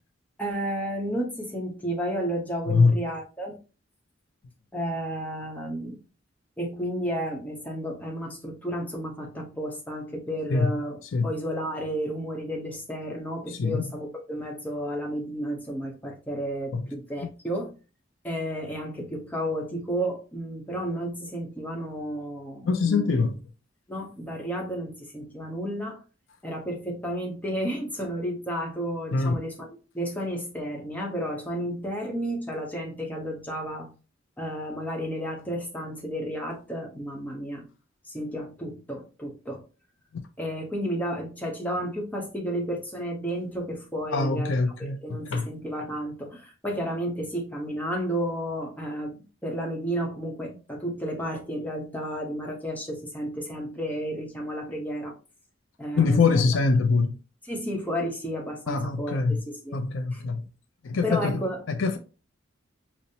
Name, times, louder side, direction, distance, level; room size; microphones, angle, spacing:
voice 1, 0.4-3.6 4.7-6.0 6.6-17.7 18.2-23.2 23.9-26.0 26.4-33.9 34.4-37.6 38.1-39.6 40.4-44.5 45.0-49.2 49.4-55.2 55.8-56.5 57.5-59.2 59.5-59.8 60.1-60.2 61.0-61.6, equal, 10° left, 0.9 m, -32 dB
voice 2, 2.7-3.0 10.5-10.8 11.1-11.3 13.5-13.9 16.7-16.9 17.2-17.3 22.6-23.4 29.1-29.3 40.1-40.2 44.1-45.5 55.9-57.2 58.7-59.4 59.7-60.5 60.8-62.0, left 4 dB, 80° left, 0.5 m, -24 dB
5.2 x 2.1 x 2.8 m
head